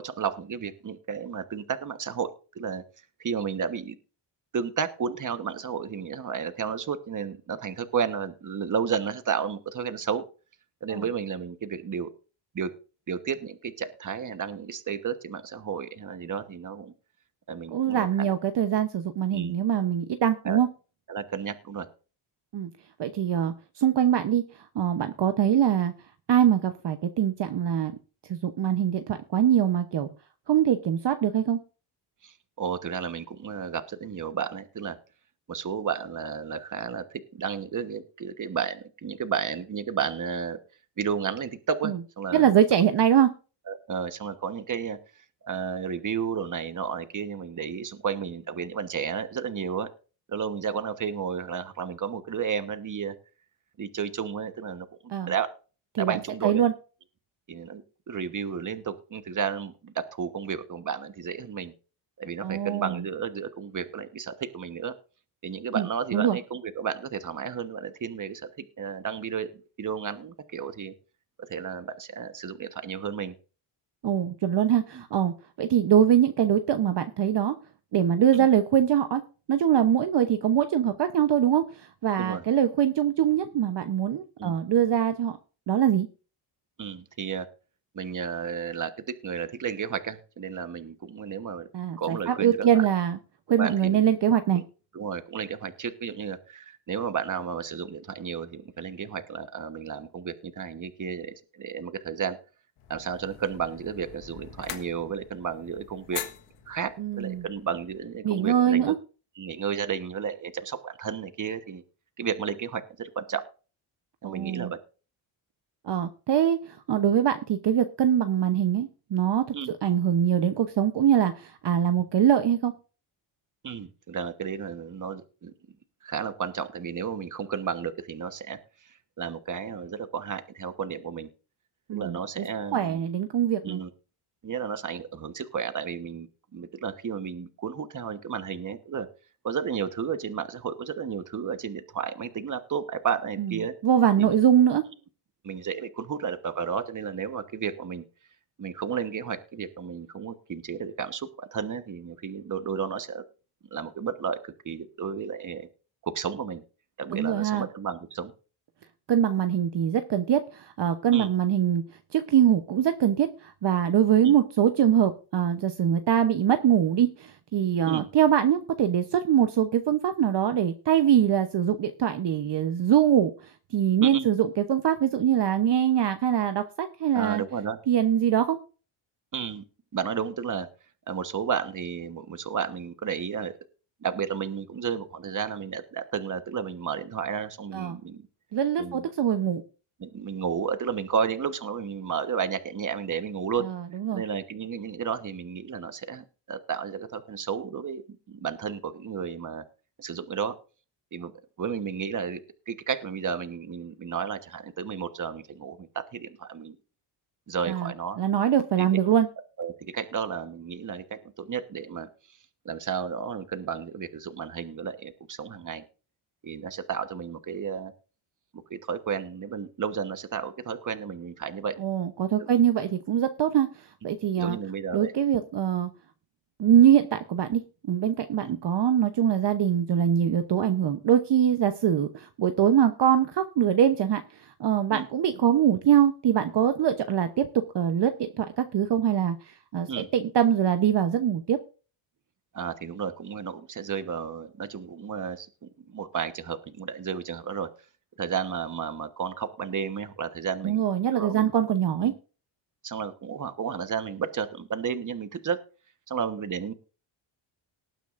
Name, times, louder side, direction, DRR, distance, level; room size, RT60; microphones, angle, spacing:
voice 1, 0.0-2.8 3.2-3.9 4.5-10.2 10.8-12.1 12.5-12.7 13.1-16.9 17.5-18.3 19.3-19.6 20.4-20.6 21.1-21.9 32.2-35.0 35.5-37.0 37.3-40.6 41.0-42.6 43.7-45.0 45.4-49.9 50.3-53.1 53.8-55.5 56.0-56.6 57.5-61.7 62.2-64.9 65.4-69.5 69.8-70.9 71.4-73.3 74.9-75.0 78.3-78.5 82.2-82.4 84.4-84.5 86.8-87.5 87.9-91.7 92.0-92.9 93.5-94.0 94.5-94.6 94.9-102.4 102.9-106.2 106.7-108.9 109.4-111.8 112.2-113.4 114.2-114.8 119.5-119.7 123.6-125.5 126.0-128.6 129.2-131.3 131.9-133.0 133.6-133.9 134.4-139.1 139.4-143.7 144.2-144.3 145.4-148.0 148.6-153.2 153.7-155.7 156.0-156.6 157.0-158.3 161.1-161.3 164.2-164.3 167.9-168.1 174.0-174.3 177.1-177.8 179.3-179.6 179.9-180.7 181.1-183.5 184.0-188.3 188.8-189.1 190.0-193.7 194.1-199.6 200.0-200.5 201.1-201.3 201.6-202.4 202.7-206.8 207.5-208.2 208.8-208.9 209.6-212.1 212.6-215.8 216.4-217.9 218.5-221.8 222.4-222.5 224.4-225.1 228.4-228.5 234.9-235.0 239.9-240.1 242.5-247.7 248.2-250.8 251.1-251.5 252.0-252.1 252.8-255.6 256.1-256.7, right 7 dB, 40° right, 11 dB, 1.2 m, -32 dB
voice 2, 17.7-20.7 22.5-22.7 23.0-24.4 24.7-25.9 26.3-27.9 28.3-30.1 30.5-31.6 41.8-42.0 42.3-43.3 55.1-55.3 56.0-56.7 62.4-63.0 65.7-65.9 66.1-66.4 74.0-75.3 75.6-77.6 77.9-79.2 79.5-85.4 85.7-86.1 91.7-93.2 93.5-94.6 107.0-107.4 108.2-109.0 114.2-114.7 115.9-119.4 119.8-122.7 131.9-132.5 132.7-133.8 143.4-143.5 143.8-144.8 157.1-157.7 159.1-161.8 162.1-177.4 177.9-178.6 187.7-188.0 188.5-189.6 193.6-194.2 207.7-207.9 208.2-209.3 221.8-223.7 224.0-224.6 224.9-225.9 226.6-227.6 227.9-237.5 237.7-241.6 250.6-252.1, right 10 dB, 55° right, 8 dB, 0.9 m, -23 dB
sound 1, 102.8-108.2, left 10 dB, 90° left, 1.5 m, -43 dB
19.0 x 9.1 x 2.6 m, 0.35 s
cardioid pair, 95°, 49 cm